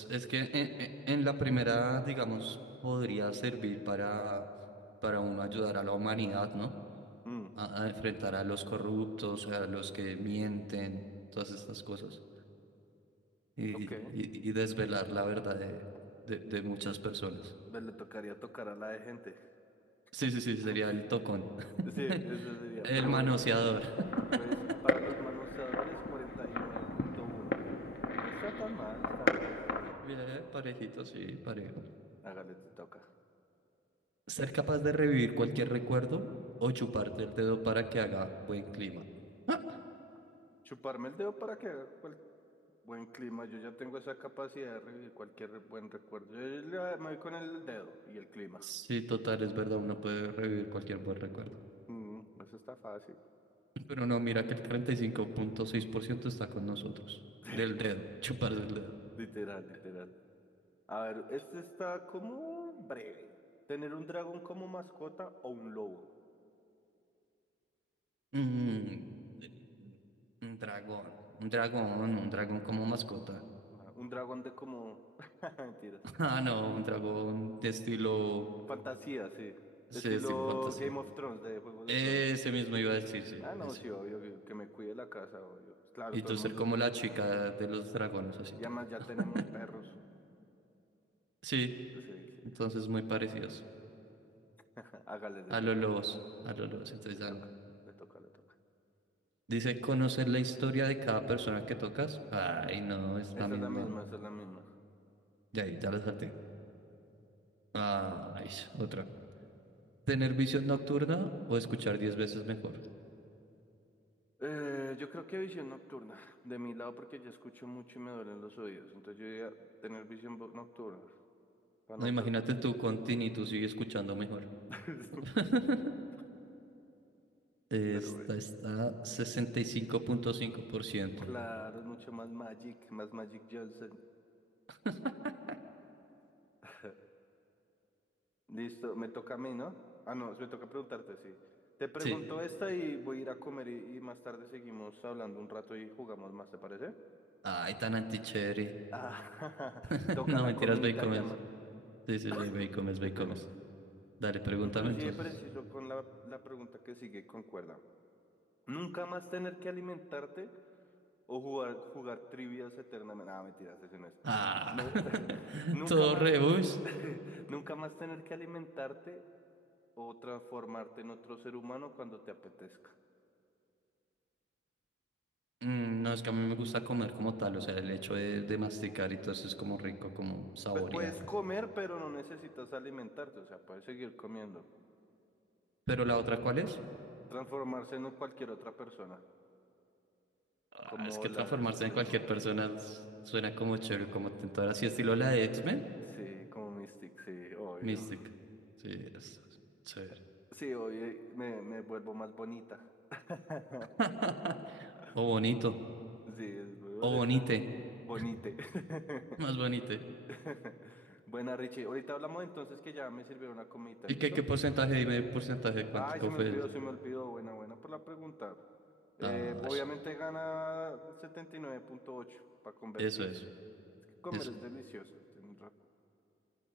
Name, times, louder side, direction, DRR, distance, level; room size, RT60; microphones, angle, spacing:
voice 1, 0.0-2.6 2.8-4.4 5.0-6.7 7.6-11.0 11.3-12.2 13.6-15.8 16.3-17.5 20.1-21.7 22.1-22.2 22.8-23.9 30.0-31.7 34.3-36.3 36.6-39.0 39.5-39.6 48.6-51.5 53.9-57.2 57.5-58.9 68.3-69.1 69.8-70.0 70.4-73.4 76.2-78.5 79.9-80.9 81.9-83.7 86.1-88.6 89.2-89.4 91.4-91.7 92.6-93.6 95.5-96.2 96.4-97.4 99.5-103.9 105.5-106.3 107.7-109.0 110.1-112.7 122.0-124.4 125.2-125.8 127.7-131.3 134.7-135.6 142.0-142.2 147.4-148.7 149.9-151.3 152.1-153.4 154.2-155.2 164.2-166.8 175.6-181.1 185.9-186.8 190.7-193.0 193.3-195.8 197.8-198.0 198.8-199.4 199.9-200.1 204.0-205.8 207.0-207.6 208.2-208.3 209.4-210.0 214.1-216.6 219.2-219.8 223.0-223.4 224.3-224.5, right 2 dB, 85° right, 7 dB, 1.1 m, -34 dB
voice 2, 13.7-14.1 17.7-19.4 20.6-21.0 22.0-23.4 24.4-24.5 24.8-27.5 28.2-30.0 32.2-33.1 40.6-42.2 42.8-48.7 51.9-53.2 57.4-57.9 58.5-58.6 59.2-60.1 60.9-63.4 63.7-66.0 73.7-76.0 78.7-79.6 79.9-82.2 83.4-86.7 88.6-89.8 92.1-92.3 94.8-95.8 96.7-96.8 97.1-97.5 98.0-98.3 103.4-104.6 114.4-119.6 119.8-121.1 121.9-122.3 124.7-125.2 127.9-128.3 131.3-134.0 136.6-137.0 138.5-139.7 140.1-141.4 141.8-146.9 148.9-151.4 152.3-152.7 153.0-153.4 154.6-157.8 158.7-160.5 161.3-164.1 164.7-165.2 165.7-166.2 166.8-169.2 170.0-172.9 180.7-184.6 187.3-189.2 190.9-191.8 192.1-192.2 196.1-198.2 200.5-203.9 205.0-205.2 206.3-207.5 208.0-209.4 210.3-214.4 215.9-218.6 219.2-223.3 224.2-225.7, left 1 dB, 10° left, 8 dB, 0.6 m, -43 dB
sound 1, 22.9-29.9, left 2 dB, 60° left, 1.2 m, -37 dB
28.0 x 25.0 x 5.7 m, 2.8 s
head